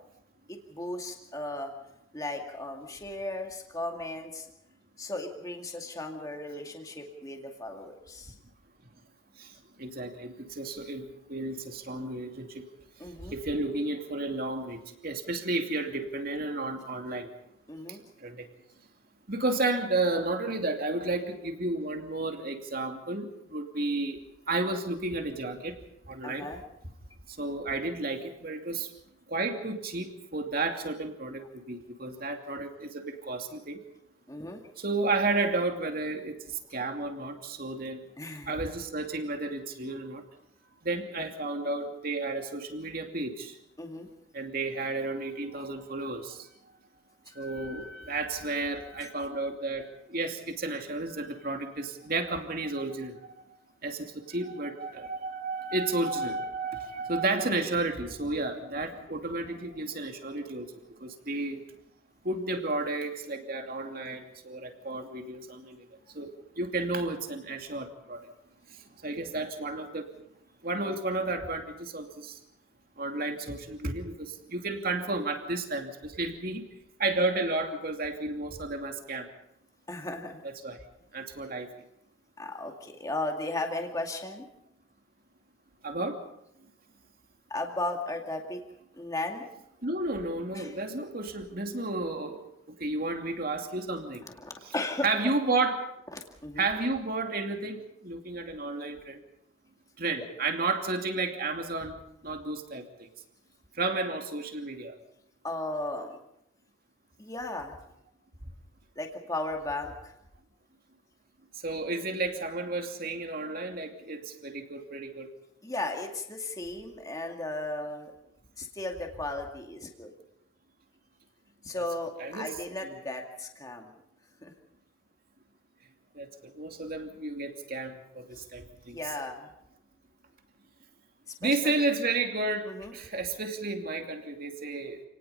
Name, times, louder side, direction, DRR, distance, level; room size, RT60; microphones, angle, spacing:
voice 1, 0.5-1.7 2.1-4.5 5.0-8.3 13.0-13.3 17.7-18.0 26.2-26.6 34.3-34.6 38.2-38.5 41.2-41.3 43.8-44.1 57.3-57.5 79.9-80.4 81.2-81.3 82.4-84.5 87.5-88.6 88.9-89.4 90.5-90.7 94.3-95.1 96.1-96.7 105.4-106.2 107.2-107.7 109.0-110.1 115.6-118.1 118.6-120.1 121.6-123.9 124.4-124.5 128.3-128.4 128.9-129.5 131.3-131.9 132.7-132.9, left 2 dB, 15° left, 2 dB, 2.2 m, -36 dB
voice 2, 9.8-12.7 13.3-17.3 18.2-18.4 19.3-24.2 24.5-25.8 26.1-26.5 27.4-28.9 29.3-33.8 34.8-36.4 36.7-38.0 38.5-40.2 40.8-43.5 44.3-46.4 47.3-53.2 53.8-60.7 61.0-61.6 62.2-65.8 66.1-66.3 66.6-68.2 69.0-70.1 70.6-72.3 73.0-76.6 77.0-79.3 80.6-80.8 81.1-81.7 85.8-86.2 89.8-92.4 92.8-94.2 94.6-94.7 95.0-95.8 96.6-99.2 100.0-102.0 102.2-102.8 103.8-105.0 111.6-115.3 121.7-121.8 122.2-122.5 122.8-123.0 126.2-126.3 126.6-129.0 131.4-135.0, right 2 dB, 50° right, 4 dB, 2.7 m, -32 dB
28.5 x 19.0 x 5.5 m, 0.79 s
head